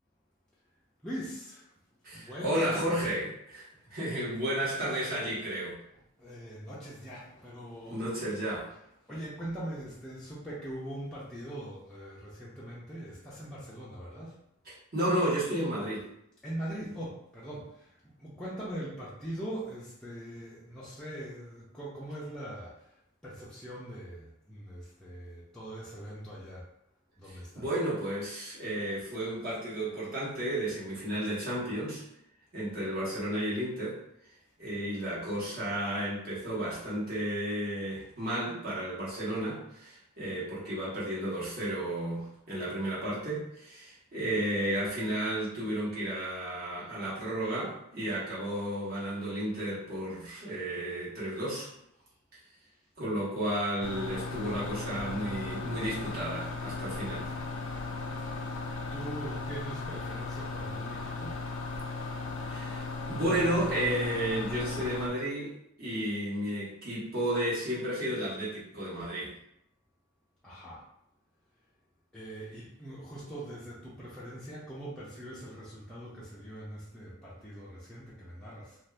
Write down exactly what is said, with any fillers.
Luis. Buenas. Hola, Jorge. Buenas tardes allí, creo. Eh, noches ya, pero... Noches ya. Oye, cuéntame, este, supe que hubo un partido eh, recientemente. Estás en Barcelona, ¿verdad? No, no, yo estoy en Madrid. En Madrid, oh, perdón. Cuéntame del partido, este, no sé, ¿cómo, cómo es la percepción de, de este, todo ese evento allá? ¿Dónde estás? Bueno, pues eh, fue un partido importante de semifinal de Champions entre el Barcelona y el Inter. Eh, y la cosa empezó bastante mal para el Barcelona eh, porque iba perdiendo dos cero en la primera parte. Eh, al final tuvieron que ir a, a la prórroga y acabó ganando el Inter por eh, tres dos, con lo cual estuvo la cosa muy, muy disputada hasta el final. ¿Tú tienes preferencia por el equipo? Bueno, eh, yo soy de Madrid y mi equipo de siempre ha sido el Atlético de Madrid. Ajá. Eh, y justo desde tu preferencia, ¿cómo percibes el resultado que se dio en este partido reciente que me narras?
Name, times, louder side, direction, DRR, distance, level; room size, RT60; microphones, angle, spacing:
voice 1, 1.0-1.7 2.1-3.0 6.2-8.1 8.7-14.4 16.4-26.7 27.2-27.8 57.9-58.4 58.9-61.5 70.4-70.9 72.1-78.8, right 1 dB, 5° left, -9 dB, 0.5 m, -42 dB
voice 2, 2.0-5.8 7.9-8.7 14.6-16.1 27.3-32.0 32.5-34.0 34.6-51.7 53.0-57.3 62.5-69.3, right 1 dB, 45° right, -8 dB, 1.2 m, -33 dB
sound 1, 53.8-65.1, left 3 dB, 75° left, 0.5 m, -37 dB
2.7 x 2.4 x 3.3 m, 0.78 s
head